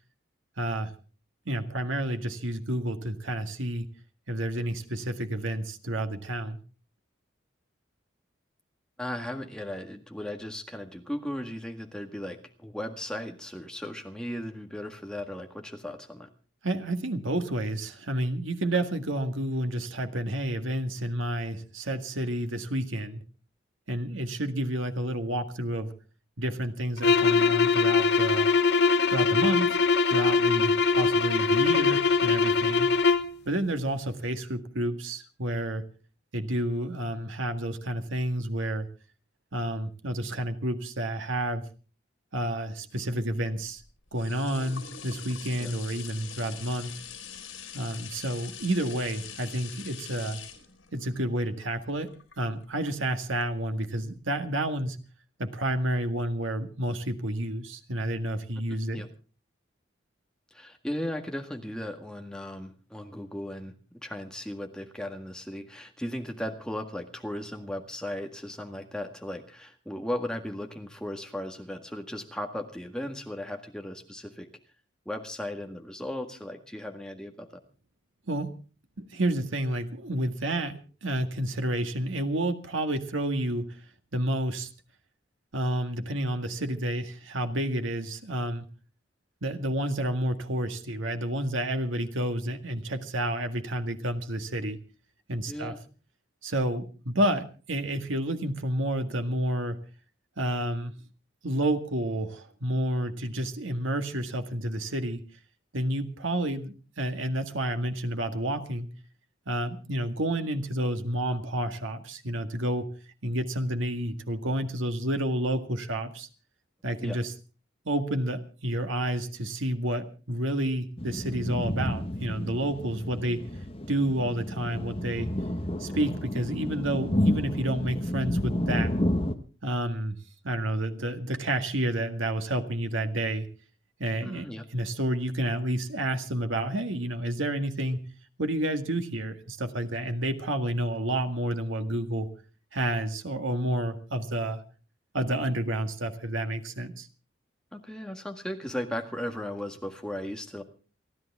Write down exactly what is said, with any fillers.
Uh, you know, primarily just use Google to kind of see if there's any specific events throughout the town. I haven't yet. I it- would I just kind of do Google, or do you think that there'd be like websites or social media that'd be better for that, or like what's your thoughts on that? I, I think both ways. I mean, you can definitely go on Google and just type in, hey, events in my said city this weekend. And it should give you like a little walkthrough of different things that are going on throughout the throughout the month, throughout maybe possibly the year and everything. But then there's also Facebook groups where they do um, have those kind of things where um, you know, those kind of groups that have uh, specific events going on this weekend or even throughout the month. Um, so either way, I think it's a it's a good way to tackle it. Um, I just asked that one because that that one's the primary one where most people use, and I didn't know if you Mhm. used it. Yep. Yeah, yeah, I could definitely do that on um on Google and try and see what they've got in the city. Do you think that that'd pull up like tourism websites or something like that to like wh- what would I be looking for as far as events? Would it just pop up the events, or would I have to go to a specific website and the results? Or like, do you have any idea about that? Well, here's the thing, like with that uh, consideration, it will probably throw you the most, um, depending on the city, they how big it is. Um, the the ones that are more touristy, right? The ones that everybody goes and, and checks out every time they come to the city and Yeah. stuff. So, but i- if you're looking for more of the more um, local, more to just immerse yourself into the city, then you probably, and, and that's why I mentioned about the walking. Uh, you know, going into those mom and pop shops, you know, to go and get something to eat, or going to those little local shops that can Yeah. just open the, your eyes to see what really the city's all about. You know, the locals, what they do all the time, what they speak. Because even though, even if you don't make friends with that, um, I don't know, the, the the cashier that that was helping you that day uh, Hmm. Yeah. in a store, you can at least ask them about, hey, you know, is there anything? What do you guys do here and stuff like that? And they probably know a lot more than what Google has, or, or more of the of the underground stuff, if that makes sense. Okay, yeah, that sounds good. Cause like back wherever I was before, I used to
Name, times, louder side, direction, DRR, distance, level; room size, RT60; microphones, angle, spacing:
voice 1, 0.6-0.9 1.5-3.9 4.3-6.6 16.6-23.2 23.9-25.9 26.4-28.5 29.1-29.7 30.1-32.9 33.5-35.8 36.3-38.9 39.5-41.6 42.3-43.8 44.1-46.9 47.7-50.4 50.9-52.1 52.4-55.0 55.4-59.0 78.3-78.5 79.0-83.7 84.1-84.7 85.5-88.7 89.4-94.8 95.3-95.7 96.4-99.8 100.4-100.9 101.4-105.2 105.7-108.9 109.5-112.9 113.2-116.3 116.8-117.3 117.9-123.4 123.9-125.3 125.8-128.9 129.6-130.2 130.4-133.5 134.0-134.5 134.7-138.1 138.4-142.3 142.7-144.6 145.1-147.1, right 1 dB, 85° right, 7 dB, 1.8 m, -30 dB
voice 2, 9.0-16.3 45.6-45.7 58.9-59.1 60.5-63.7 64.0-74.5 75.1-77.5 95.5-95.8 117.0-117.2 134.2-134.7 147.7-150.6, left 1 dB, 5° left, 3 dB, 1.7 m, -36 dB
sound 1, 27.0-33.3, left 5 dB, 55° left, 0.8 m, -22 dB
sound 2, 43.5-52.9 53.4-53.5, left 8 dB, 85° left, 4.1 m, -44 dB
sound 3, 121.0-129.3, left 1 dB, 30° left, 1.2 m, -30 dB
29.0 x 11.0 x 3.6 m, 0.36 s
head